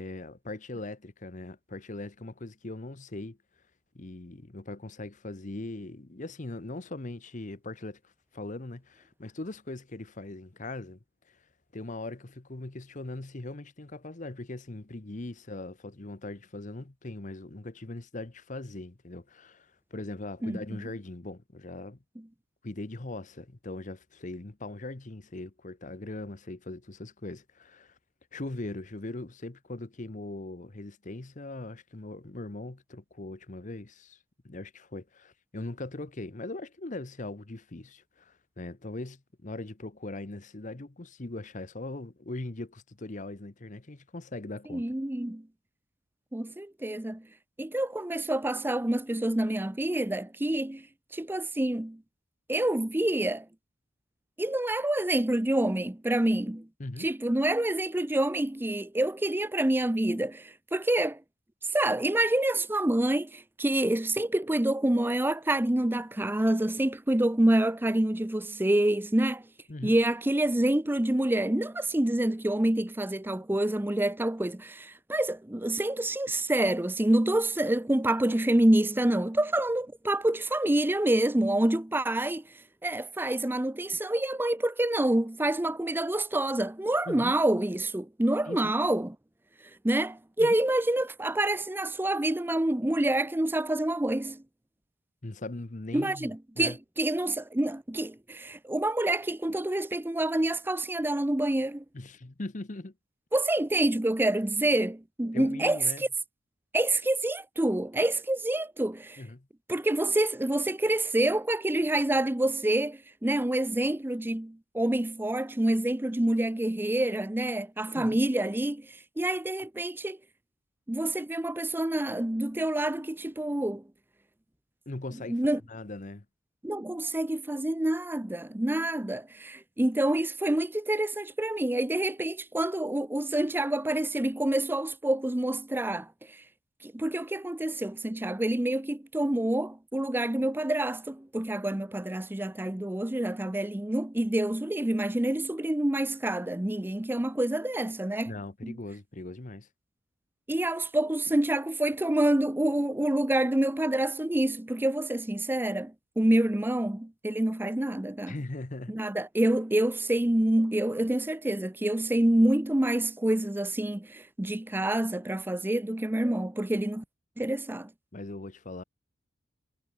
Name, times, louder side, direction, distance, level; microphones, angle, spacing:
voice 1, 0.0-3.4 3.9-11.0 11.3-11.4 11.7-22.0 22.6-28.0 28.3-34.2 34.4-44.8 56.8-57.1 69.7-70.0 87.1-87.3 88.5-88.7 90.4-90.5 95.2-96.8 101.9-102.9 105.3-106.1 109.2-109.5 118.0-118.2 124.9-125.4 125.7-126.2 148.2-149.7 158.3-159.0 168.1-168.8, left 2 dB, 40° left, 1.0 m, -40 dB
voice 2, 44.7-45.5 46.3-47.3 47.6-50.9 51.1-52.0 52.5-53.5 54.4-56.7 57.0-61.2 61.7-69.4 69.8-82.4 82.8-89.1 89.8-94.4 95.9-101.8 103.3-106.1 106.7-109.2 109.7-118.9 119.2-120.2 120.9-123.8 125.3-125.6 126.6-136.4 136.8-148.4 148.6-148.8 150.5-158.3 158.9-167.0 167.4-167.9, right 1 dB, 10° right, 0.5 m, -27 dB
head